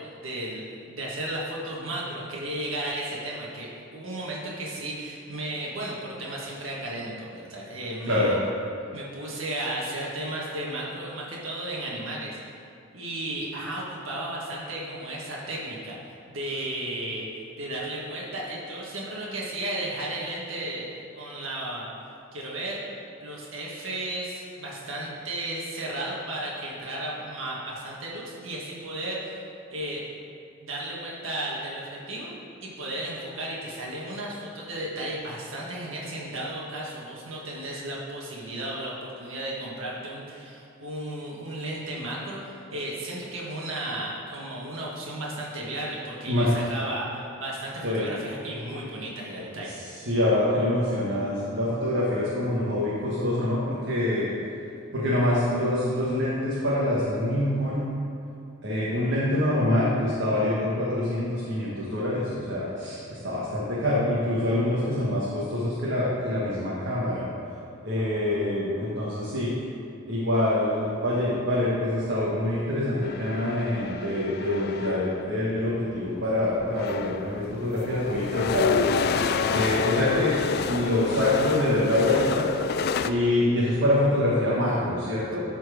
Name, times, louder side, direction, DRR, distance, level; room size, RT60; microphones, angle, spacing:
voice 1, 0.0-3.7 3.9-8.4 8.9-12.4 12.9-16.0 16.3-17.3 17.6-20.9 21.2-21.9 22.3-22.8 23.2-29.4 29.7-30.0 30.6-32.3 32.6-49.8, right 1 dB, 75° right, -5 dB, 1.7 m, -34 dB
voice 2, 50.0-54.3 54.9-57.9 58.6-67.2 67.8-69.5 70.1-78.8 79.1-79.2 79.5-82.5 83.0-85.4, left 1 dB, 60° right, -7 dB, 1.6 m, -25 dB
sound 1, 73.0-75.3 76.2-76.3 76.6-83.1, left 5 dB, 50° left, 0.3 m, -28 dB
12.5 x 4.5 x 5.1 m, 2.4 s
head